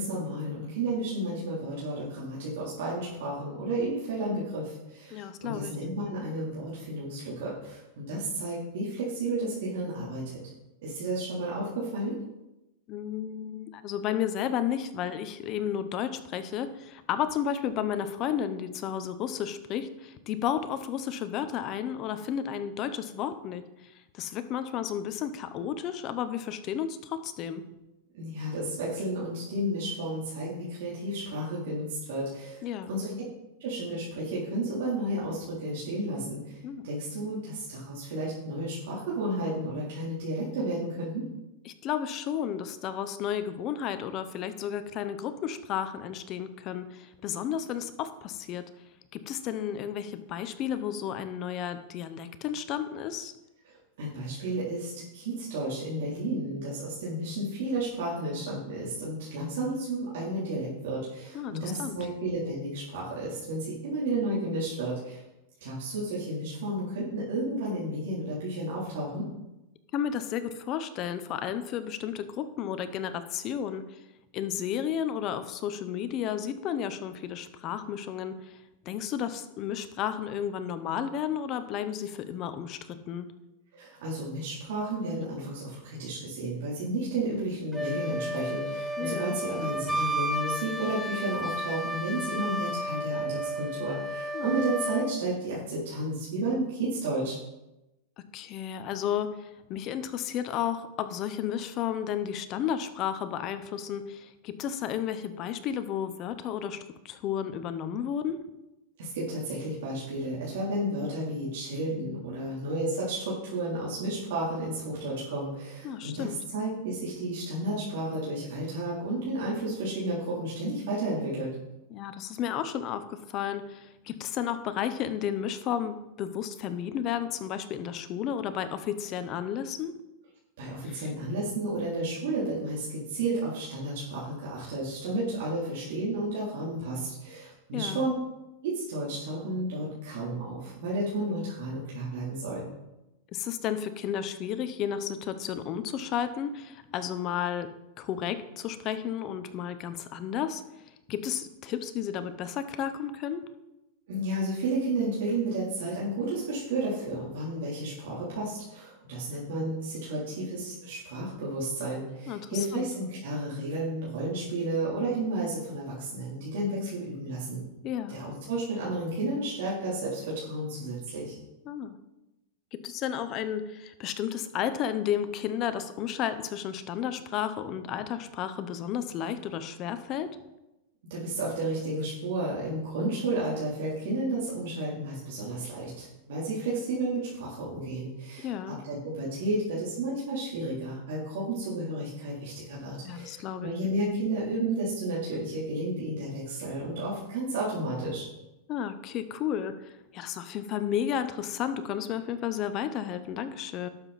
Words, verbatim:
Normal und Kinder mischen manchmal Wörter oder Grammatik aus beiden Sprachen oder ihnen fällt ein Begriff. Ja, das Und glaube das ich. nennt man eine Wortfindungslücke. Und das zeigt, wie flexibel das Gehirn arbeitet. Ist dir das schon mal aufgefallen? Hm, also bei mir selber nicht, weil ich eben nur Deutsch spreche. Aber zum Beispiel bei meiner Freundin, die zu Hause Russisch spricht, die baut oft russische Wörter ein oder findet ein deutsches Wort nicht. Das wirkt manchmal so ein bisschen chaotisch, aber wir verstehen uns trotzdem. Ja, das Wechseln und die Mischformen zeigen, wie kreativ Sprache genutzt wird. Und Ja. solche kritischen Gespräche können sogar neue Ausdrücke entstehen lassen. Hm. Denkst du, dass daraus vielleicht neue Sprachgewohnheiten oder kleine Dialekte werden könnten? Ich glaube schon, dass daraus neue Gewohnheiten oder vielleicht sogar kleine Gruppensprachen entstehen können, besonders wenn es oft passiert. Gibt es denn irgendwelche Beispiele, wo so ein neuer Dialekt entstanden ist? Ein Beispiel ist Kiezdeutsch in Berlin, das aus dem Mischen vieler Sprachen entstanden ist und langsam zum eigenen Dialekt wird. Ah, Und das interessant. zeigt, wie lebendig Sprache ist, wenn sie immer wieder neu gemischt wird. Glaubst du, solche Mischformen könnten irgendwann in Medien oder Büchern auftauchen? Ich kann mir das sehr gut vorstellen, vor allem für bestimmte Gruppen oder Generationen. In Serien oder auf Social Media sieht man ja schon viele Sprachmischungen. Denkst du, dass Mischsprachen irgendwann normal werden oder bleiben sie für immer umstritten? Also Mischsprachen werden anfangs oft kritisch gesehen, weil sie nicht den üblichen Regeln entsprechen. Und sobald sie aber in Serien, Musik oder Büchern auftauchen, werden sie immer mehr Teil der Alltagskultur. Und mit der Zeit steigt die Akzeptanz, wie beim Kiezdeutsch. Okay, also mich interessiert auch, ob solche Mischformen denn die Standardsprache beeinflussen. Gibt es da irgendwelche Beispiele, wo Wörter oder Strukturen übernommen wurden? Es gibt tatsächlich Beispiele, etwa wenn Wörter wie chillen oder neue Satzstrukturen aus Mischsprachen ins Hochdeutsch kommen. Ja, Und das stimmt. zeigt, wie sich die Standardsprache durch Alltag und den Einfluss verschiedener Gruppen ständig weiterentwickelt. Ja, das ist mir auch schon aufgefallen. Gibt es denn auch Bereiche, in denen Mischformen bewusst vermieden werden, zum Beispiel in der Schule oder bei offiziellen Anlässen? Bei offiziellen Anlässen oder in der Schule wird meist gezielt auf Standardsprache geachtet, damit alle verstehen und der Rahmen passt. Ja. Mischformen wie Dienstdeutsch tauchen dort kaum auf, weil der Ton neutral und klar bleiben soll. Ist es denn für Kinder schwierig, je nach Situation umzuschalten, also mal korrekt zu sprechen und mal ganz anders? Gibt es Tipps, wie sie damit besser klarkommen können? Ja, also viele Kinder entwickeln mit der Zeit ein gutes Gespür dafür, wann welche Sprache passt. Und das nennt man situatives Sprachbewusstsein. Ah, Hilfreich interessant. sind klare Regeln, Rollenspiele oder Hinweise von Erwachsenen, die den Wechsel üben lassen. Ja. Der Austausch mit anderen Kindern stärkt das Selbstvertrauen zusätzlich. Ah. Gibt es denn auch ein bestimmtes Alter, in dem Kinder das Umschalten zwischen Standardsprache und Alltagssprache besonders leicht oder schwer fällt? Da bist du auf der richtigen Spur. Im Grundschulalter fällt Kindern das Umschalten meist besonders leicht, weil sie flexibel mit Sprache umgehen. Ab Ja, der Pubertät wird es manchmal schwieriger, weil Gruppenzugehörigkeit wichtiger wird. ja, das glaube Und je ich. mehr Kinder üben, desto natürlicher gelingt ihnen der Wechsel und oft ganz automatisch. Ah, okay, cool. Ja, das war auf jeden Fall mega interessant. Du konntest mir auf jeden Fall sehr weiterhelfen. Dankeschön.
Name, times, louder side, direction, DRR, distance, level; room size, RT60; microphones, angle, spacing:
voice 1, 0.0-10.4 10.8-12.2 28.1-32.6 32.9-33.1 33.6-41.3 53.6-65.2 65.6-69.3 83.7-97.4 109.0-121.5 130.6-138.1 138.6-142.6 154.1-167.6 168.1-171.4 181.1-198.3, right 1 dB, 75° right, -7 dB, 3.4 m, -32 dB
voice 2, 5.1-5.8 12.9-27.6 32.6-32.9 36.6-36.9 41.6-48.6 49.1-53.3 61.3-62.0 69.9-74.0 74.3-78.6 78.8-83.3 89.0-89.4 94.3-94.5 98.3-108.4 115.8-116.4 121.9-130.0 130.9-131.1 137.7-138.0 143.3-147.7 148.0-150.6 151.1-153.5 162.3-162.9 167.8-168.2 171.6-172.0 172.7-180.3 188.4-188.8 193.0-193.7 198.7-203.9, left 9 dB, 35° left, 11 dB, 0.9 m, -32 dB
Wind instrument woodwind instrument, 87.7-95.2, equal, 5° right, 0.9 m, -32 dB
11.5 x 7.2 x 4.2 m, 0.95 s
supercardioid pair, 145°, 0 cm